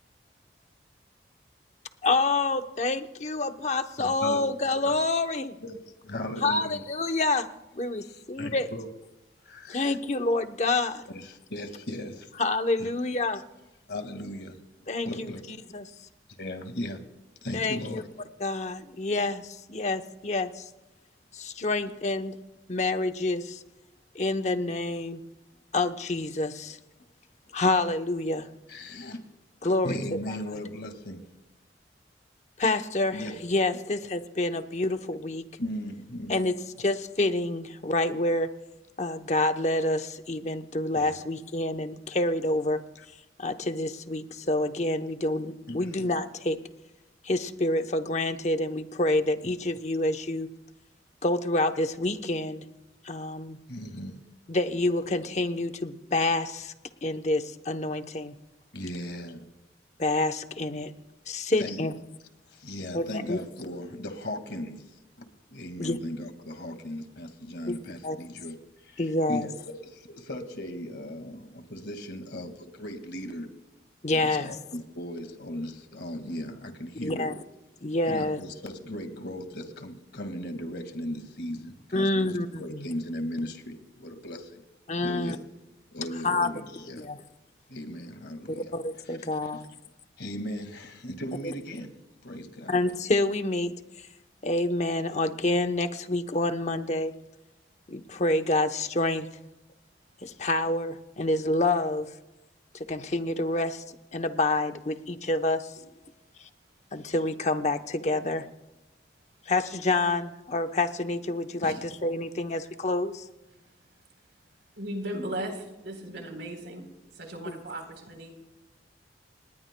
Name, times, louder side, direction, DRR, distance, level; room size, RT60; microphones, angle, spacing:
voice 1, 2.0-5.6 6.4-7.5 7.7-8.7 9.7-11.0 12.4-13.4 14.9-15.9 17.5-18.0 18.4-20.6 21.3-22.4 22.7-23.6 24.1-25.2 25.7-26.8 27.5-28.5 29.6-30.0 30.3-30.6 32.6-35.4 36.3-38.5 39.0-42.8 43.4-46.6 47.2-50.5 51.2-52.6 53.0-53.6 54.5-56.7 57.0-58.4 60.0-60.9 61.3-61.9 62.9-63.4 65.8-66.0 67.7-68.3 69.0-69.5 74.0-74.6 77.0-77.4 77.8-78.4 81.9-82.9 84.9-85.4 86.2-86.5 87.0-87.2 88.5-89.7 91.4-91.5 92.7-93.7 94.4-97.1 97.9-99.3 100.2-102.1 102.9-103.8 104.1-105.7 106.9-108.5 109.5-111.7 112.0-113.2 117.4-117.5, left 2 dB, 40° left, 8 dB, 0.8 m, -28 dB
voice 2, 4.0-4.4 5.6-5.8 6.0-6.8 8.4-8.9 9.5-9.9 11.1-12.3 12.8-12.9 13.9-14.6 15.0-15.4 16.4-17.0 17.4-18.0 28.7-29.2 29.8-31.2 33.1-33.3 35.6-36.3 41.0-41.1 45.7-45.9 53.7-54.2 58.7-59.4 61.6-61.9 62.6-64.8 65.2-68.6 68.9-69.0 69.3-69.5 69.8-73.5 74.1-77.3 78.1-82.3 82.6-84.6 85.0-85.4 85.9-87.1 87.7-88.7 89.5-89.6 90.2-91.9 92.2-92.8, left 1 dB, 70° left, 7 dB, 2.0 m, -37 dB
voice 3, 114.8-116.9 117.1-118.4, right 1 dB, 85° right, 4 dB, 3.8 m, -37 dB
29.0 x 19.5 x 2.2 m, 1.0 s
head